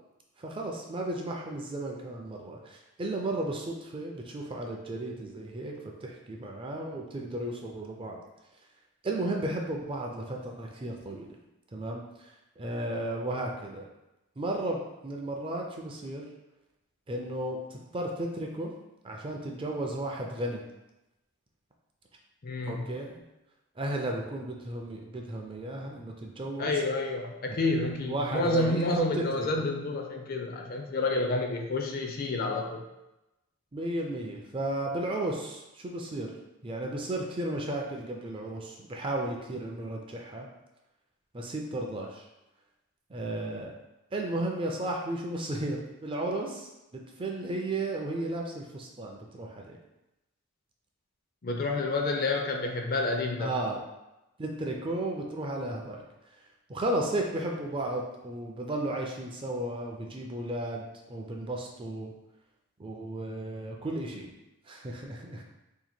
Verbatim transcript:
فخلص ما بيجمعهم الزمن كمان مرة، إلا مرة بالصدفة بتشوفه على الجريدة زي هيك فبتحكي معاه وبتقدروا يوصلوا لبعض. المهم بحبوا ببعض لفترة كثير طويلة، تمام. آه وهكذا مرة من المرات شو بصير إنه بتضطر تتركه عشان تتجوز واحد غني. امم أوكي، أهلها بيكون بدهم بدهم إياها إنه تتجوز ايوه ايوه، اكيد اكيد، واحد معظم غني أو معظم الجوازات تتركه بتدور عشان كده، عشان في راجل غني بيخش يشيل على طول. مية المية. فبالعرس شو بصير؟ يعني بصير كثير مشاكل قبل العرس، بحاول كثير إنه يرجعها بس هي بترضاش. آه المهم يا صاحبي شو بصير بالعرس؟ بتفل هي وهي لابسة الفستان بتروح عليه. بتروح للواد اللي هو كان بيحبها القديم ده. اه تتركه وبتروح على هذاك، وخلص هيك بحبوا بعض وبضلوا عايشين سوا وبجيبوا اولاد وبنبسطوا وكل اشي.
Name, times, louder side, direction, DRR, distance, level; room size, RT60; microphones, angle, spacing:
voice 1, 0.4-8.2 9.0-11.3 11.7-12.3 12.6-13.9 14.4-16.2 17.1-18.7 19.0-20.6 22.6-23.1 23.8-26.7 27.5-27.6 28.1-28.9 29.2-29.7 33.7-36.3 36.6-40.5 41.3-42.3 43.1-43.7 44.1-49.8 53.4-53.8 54.4-56.0 56.7-62.1 62.8-64.3 64.7-65.4, right 1 dB, 25° right, 0 dB, 0.4 m, -34 dB
voice 2, 22.4-22.9 26.6-32.8 51.4-53.5, left 2 dB, 45° left, 2 dB, 0.4 m, -29 dB
2.8 x 2.5 x 4.2 m, 0.96 s
head